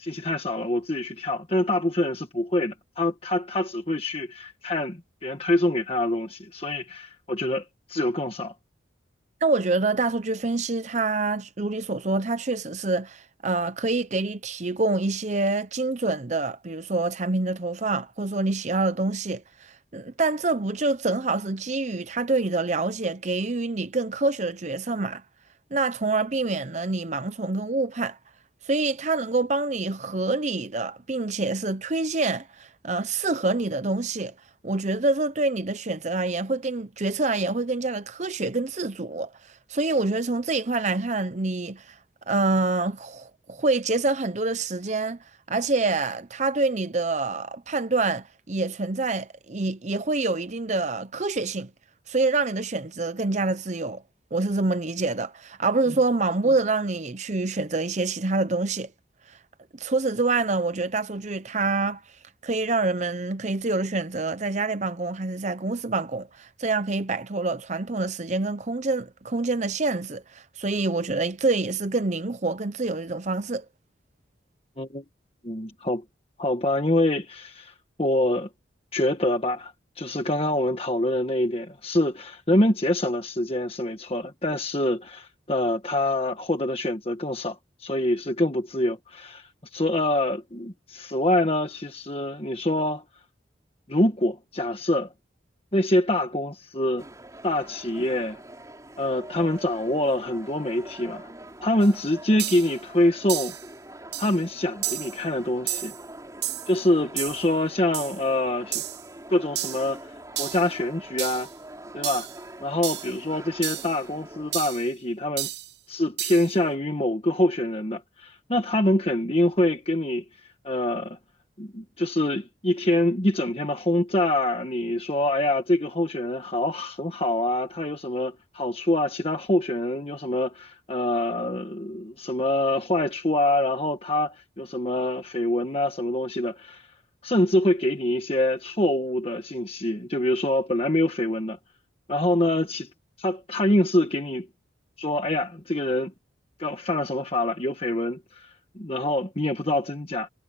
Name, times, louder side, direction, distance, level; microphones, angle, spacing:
voice 1, 0.0-8.5 74.8-75.0 75.4-76.0 76.4-77.7 78.0-78.5 78.9-93.0 93.9-95.1 95.7-97.1 97.4-98.4 99.0-101.3 101.6-103.5 104.2-105.9 106.7-108.8 109.3-110.1 110.4-111.5 111.9-112.3 112.6-115.5 115.9-120.2 120.6-121.2 121.6-136.9 137.2-141.6 142.1-142.9 143.2-144.5 145.0-146.1 146.6-150.3, left 1 dB, 30° left, 1.4 m, -25 dB
voice 2, 9.4-25.2 25.7-28.2 28.6-34.3 34.6-39.3 39.7-42.0 42.3-45.2 45.5-51.7 52.1-54.0 54.3-58.9 59.7-62.0 62.4-73.6, right 3 dB, 40° right, 0.7 m, -26 dB
sound 1, 97.0-114.6, right 1 dB, 15° right, 4.9 m, -44 dB
sound 2, 101.8-101.9 102.4-102.7 103.3-103.6 104.1-104.4 104.8-105.2 105.7-106.0 106.4-106.7 107.2-107.5 107.9-108.2 108.7-109.1 109.6-109.9 110.4-110.7 111.2-111.5 112.0-112.4 112.8-113.2 113.6-114.0 114.5-114.9 115.4-115.7 116.2-116.5, right 13 dB, 60° right, 1.0 m, -31 dB
head